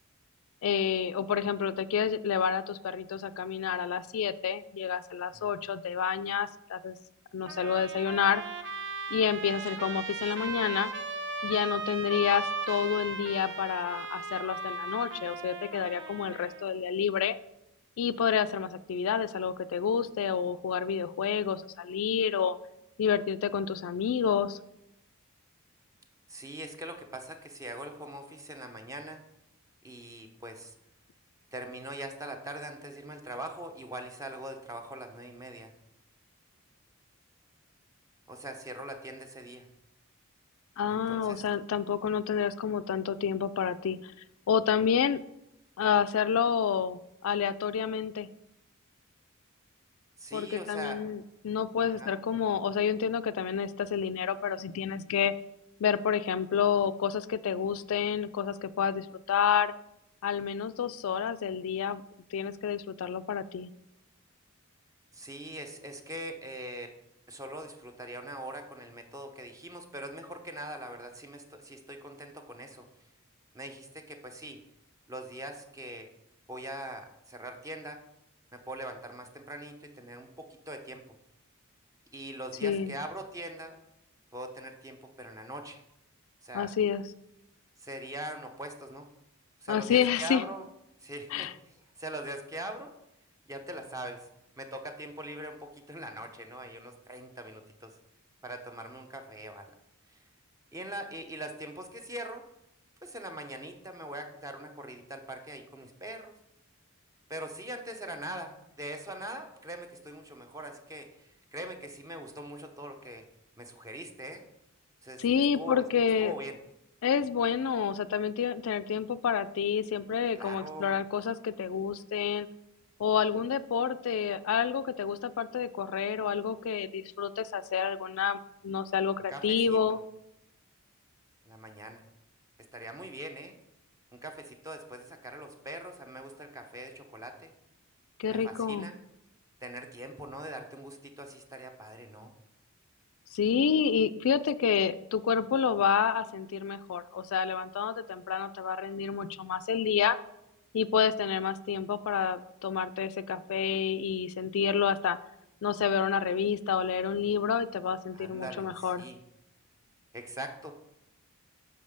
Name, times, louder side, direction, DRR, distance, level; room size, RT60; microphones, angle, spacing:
voice 1, 0.6-7.0 7.3-8.4 9.1-10.9 11.4-17.4 18.0-22.6 23.0-24.6 40.8-44.1 44.5-45.2 45.8-48.3 50.3-55.3 55.8-59.7 60.2-62.0 62.3-63.7 82.6-82.9 86.5-87.0 89.7-90.4 91.3-91.5 115.2-116.3 117.0-122.5 123.0-130.0 138.2-138.9 143.3-150.2 150.7-155.2 155.6-159.0, left 7 dB, 70° left, 15 dB, 0.4 m, -29 dB
Trumpet, 7.5-16.7, right 3 dB, 60° right, 0.8 m, -37 dB
voice 2, 26.3-29.2 29.8-30.7 31.5-35.7 38.3-39.7 40.9-41.4 50.2-51.0 51.8-52.2 65.1-66.9 67.3-72.8 73.5-74.6 75.1-76.1 76.5-78.0 78.5-81.0 82.1-83.8 84.3-85.8 86.4-86.7 87.8-89.1 89.6-90.7 91.0-91.5 92.0-92.9 93.5-94.3 94.6-97.9 98.4-99.7 100.7-102.4 103.0-106.3 107.3-113.2 113.6-114.5 115.0-115.2 115.5-115.8 116.2-116.6 120.3-120.9 129.3-130.0 131.5-132.0 132.7-133.6 134.1-137.5 138.3-138.9 139.6-142.3 158.1-159.2 160.1-160.7, right 1 dB, 15° right, 5 dB, 0.7 m, -42 dB
5.5 x 5.3 x 6.5 m, 0.86 s
head